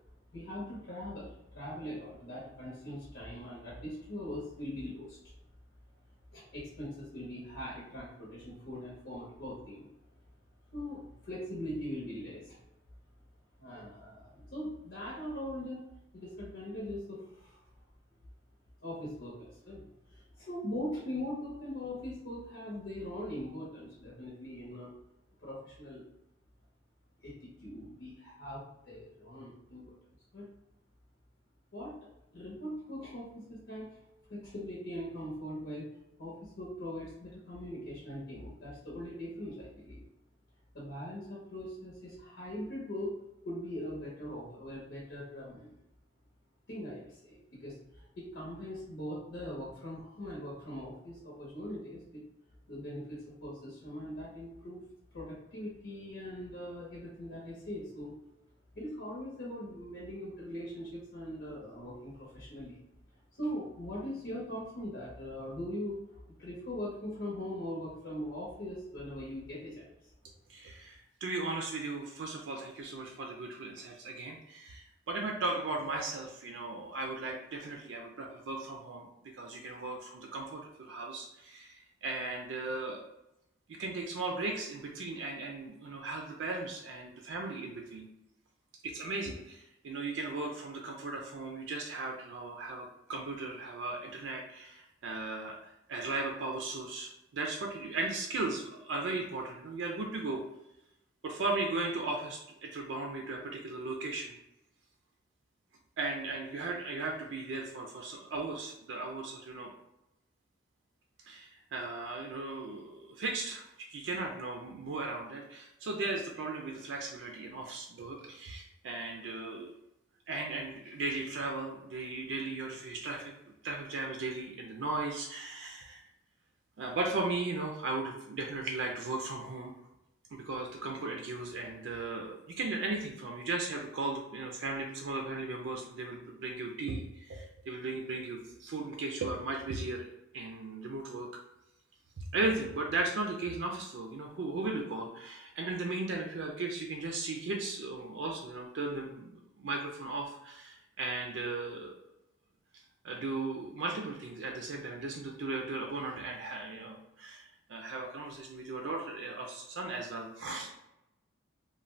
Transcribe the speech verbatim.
We have to travel, travel a lot. That consumes time, and at least two hours will be lost. Expenses will be high, transportation, food, and formal clothing. So flexibility will be less. Uh, so that are all the disadvantages of office work as well. So both remote work and office work have their own importance. Definitely in a professional attitude, we have their own importance. But what remote work offers is that flexibility and comfort, while office work provides better communication and teamwork. That's the only difference, I believe. The balance approach is is hybrid work would be a better offer, a better um, thing I would say, because it combines both the work from home and work from office opportunities with the benefits of our system, and that improves productivity and uh, everything that I say. So it is always about mending up the relationships and uh, working professionally. So what is your thoughts on that? Uh, do you prefer working from home or work from office whenever you get a chance? To be honest with you, first of all, thank you so much for the beautiful insights again. But if I talk about myself, you know, I would like definitely I would prefer work from home because you can work from the comfort of your house, and uh, you can take small breaks in between, and, and you know help the parents and the family in between. It's amazing. You know, you can work from the comfort of home. You just have to know, have a computer, have a internet, uh, a reliable power source. That's what you do. And the skills are very important. You know, you are good to go. But for me, going to office, it will bound me to a particular location, and and you have you have to be there for for some hours. The hours are you know uh, you know fixed. You cannot you know move around that. So there is the problem with flexibility in office work, and uh, and and daily travel. Daily daily you have to face traffic traffic jams daily and the noise. Uh, but for me, you know, I would definitely like to work from home because the comfort it gives, and uh, you can get anything from. You just have to call the you know family, some of the family members. They will bring you tea. They will bring, bring you food in case you are much busier in remote work. Everything, but that's not the case in office work. You know, who, who will you call? And in the meantime, if you have kids, you can just see kids um, also. You know, turn the microphone off and. Uh, uh, do multiple things at the same time. Listen to, to, your- to your opponent and have, you know uh, have a conversation with your daughter uh, or son as well.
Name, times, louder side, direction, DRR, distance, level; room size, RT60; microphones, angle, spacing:
voice 1, 0.3-5.2 6.3-9.9 10.7-12.6 13.6-17.6 18.8-24.9 25.4-26.1 27.2-30.0 30.3-30.5 31.7-32.0 32.3-34.0 34.3-35.9 36.2-40.0 40.7-45.7 46.7-52.2 52.7-54.8 55.1-58.2 58.7-62.8 63.3-70.1, left 1 dB, 75° left, -5 dB, 0.9 m, -41 dB
voice 2, 70.5-79.1 79.4-83.0 83.7-88.1 88.8-100.4 101.2-104.4 106.0-109.7 111.3-119.7 120.3-123.3 123.6-126.0 126.8-129.7 130.3-140.1 140.3-141.3 142.2-152.0 153.0-160.7, right 3 dB, 85° right, 2 dB, 0.4 m, -37 dB
2.5 x 2.2 x 3.2 m, 0.88 s
head